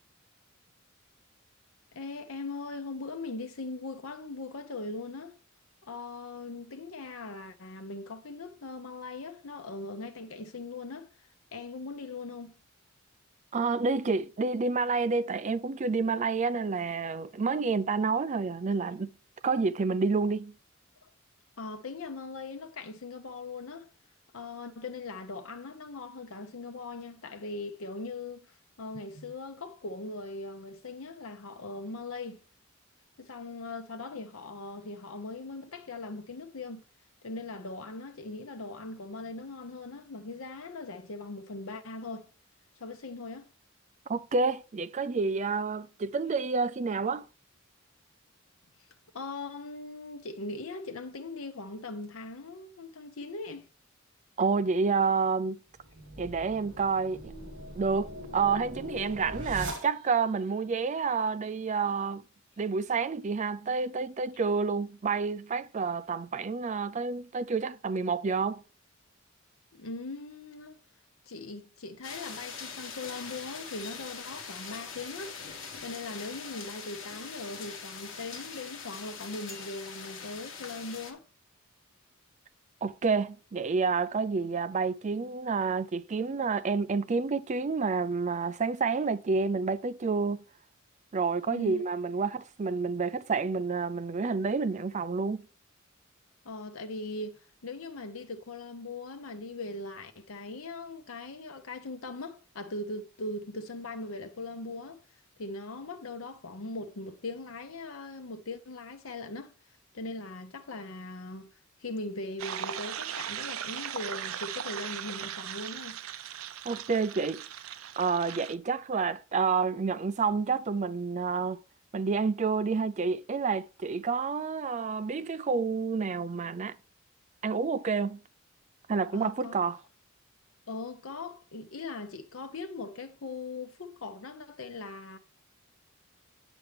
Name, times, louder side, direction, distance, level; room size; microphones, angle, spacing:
voice 1, 1.9-5.4 5.8-11.1 11.5-12.6 21.0-21.1 21.6-23.9 24.3-32.4 33.2-36.8 37.2-42.3 42.8-43.5 49.1-53.7 69.7-70.8 71.3-75.4 75.8-81.2 91.5-91.8 96.4-105.0 105.4-109.5 109.9-111.5 111.8-116.0 129.1-129.6 130.7-135.2, left 3 dB, 90° left, 0.9 m, -40 dB
voice 2, 13.5-19.1 19.4-20.5 44.1-47.3 54.4-55.6 56.2-57.3 57.7-62.2 62.6-68.6 82.8-90.4 91.1-95.4 116.6-117.5 118.0-121.6 121.9-126.8 127.4-128.2 128.9-129.8, right 4 dB, 35° right, 0.4 m, -29 dB
Dark Teleport, 55.8-60.4, equal, 60° right, 3.4 m, -41 dB
sound 1, 72.0-81.1, left 5 dB, 65° left, 1.5 m, -42 dB
sound 2, 112.4-118.5, right 9 dB, 80° right, 0.6 m, -38 dB
7.8 x 6.2 x 3.4 m
head